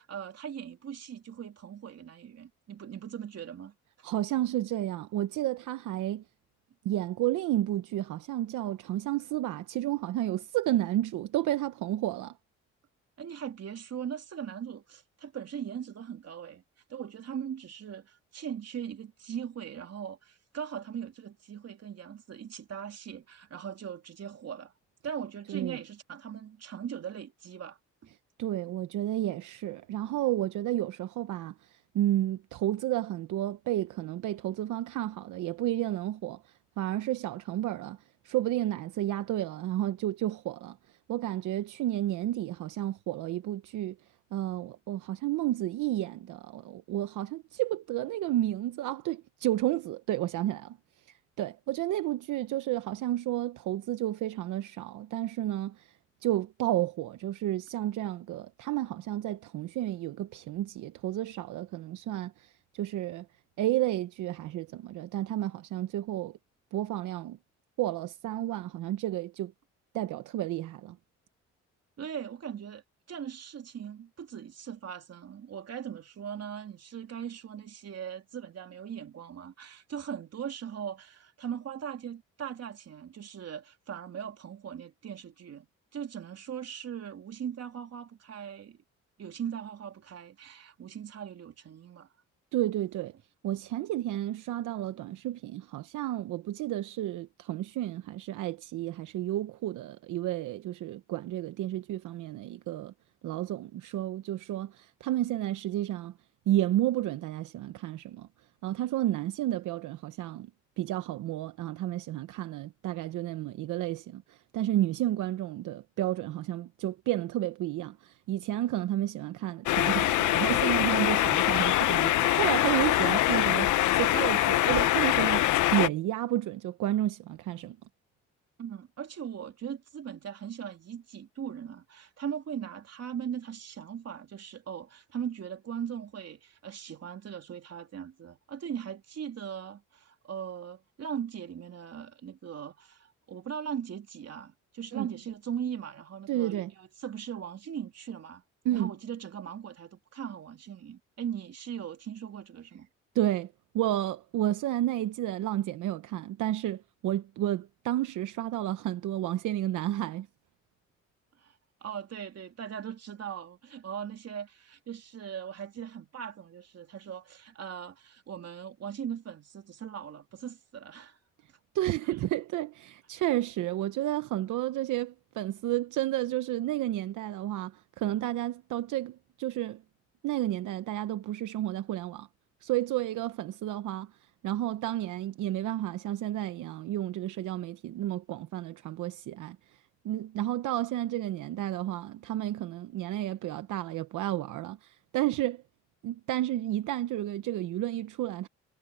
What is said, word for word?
呃，他演一部戏就会捧火一个男演员，你不你不这么觉得吗？好像是这样。我记得他还演过另一部剧，好像叫《长相思》吧，其中好像有四个男主都被他捧火了。哎，你还别说，那四个男主他本身颜值都很高哎，但我觉得他们只是欠缺一个机会，然后刚好他们有这个机会跟杨紫一起搭戏，然后就直接火了。但是我觉得这应该也对，是长他们长久的累积吧。对，我觉得也是。然后我觉得有时候吧，嗯，投资的很多被可能被投资方看好的，也不一定能火，反而是小成本儿的，说不定哪一次押对了，然后就就火了。我感觉去年年底好像火了一部剧，呃，我我好像孟子义演的，我我好像记不得那个名字啊。对，九重紫，对，我想起来了。对，我觉得那部剧就是好像说投资就非常的少，但是呢就爆火，就是像这样个，他们好像在腾讯有个评级，投资少的可能算就是 A 类剧还是怎么着，但他们好像最后播放量破了三万，好像这个就代表特别厉害了。对，我感觉这样的事情不止一次发生。我该怎么说呢？你是该说那些资本家没有眼光吗？就很多时候，他们花大价大价钱，就是反而没有捧火那电视剧，就只能说是无心栽花花不开，有心栽花花不开，无心插柳柳成荫吧。对对对，我前几天刷到了短视频，好像我不记得是腾讯还是爱奇艺还是优酷的一位，就是管这个电视剧方面的一个老总说，就说他们现在实际上也摸不准大家喜欢看什么。然后他说男性的标准好像比较好摸，然后他们喜欢看的大概就那么一个类型，但是女性观众的标准好像就变得特别不一样。以前可能他们喜欢看甜宠，然后现在他们就喜欢看那种后来他们又喜欢看那个 sports，就是他们可能也压不准就观众喜欢看什么。嗯，而且我觉得资本家很喜欢以己度人啊，他们会拿他们那套想法，就是哦，他们觉得观众会呃喜欢这个，所以他这样子啊。对，你还记得呃《浪姐》里面的那个，我不知道浪姐几啊，就是浪姐嗯，是一个综艺嘛，然后那个有对对对，有一次不是王心凌去了嘛，然后我嗯。记得整个芒果台都不看好王心凌，哎，你是有听说过这个是吗？对，我，我虽然那一季的浪姐没有看，但是我我当时刷到了很多王心凌男孩。哦，对对，大家都知道。然后那些就是我还记得很霸总，就是他说，呃，我们王心凌的粉丝只是老了，不是死了。对对对，确实，我觉得很多这些粉丝真的就是那个年代的话，可能大家到这个就是那个年代，大家都不是生活在互联网，所以作为一个粉丝的话，然后当年也没办法像现在一样用这个社交媒体那么广泛的传播喜爱，嗯，然后到现在这个年代的话，他们可能年龄也比较大了，也不爱玩儿了，但是，但是一旦这个这个舆论一出来。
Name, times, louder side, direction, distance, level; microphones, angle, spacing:
voice 1, 0.0-3.7 13.2-16.6 16.9-24.7 25.0-28.1 72.0-72.8 73.1-85.7 85.9-88.8 89.2-92.1 128.6-148.4 148.7-152.9 161.4-161.5 161.8-171.2 171.5-171.6, right 8 dB, 55° right, 3.1 m, -39 dB
voice 2, 4.0-6.2 6.8-12.4 25.5-25.8 28.4-38.0 38.2-44.0 44.3-50.8 51.1-56.0 56.2-63.3 63.6-66.4 66.7-67.4 67.8-69.5 69.9-71.0 92.5-93.1 93.4-102.9 103.2-106.1 106.5-108.3 108.6-110.5 110.8-127.8 144.9-145.1 146.3-146.7 148.6-148.9 153.1-160.3 171.7-179.8 180.2-182.3 182.6-195.6 196.0-198.5, right 14 dB, 80° right, 0.9 m, -31 dB
sound 1, 119.7-125.9, left 14 dB, 80° left, 0.9 m, -24 dB
cardioid pair, 90°, 30 cm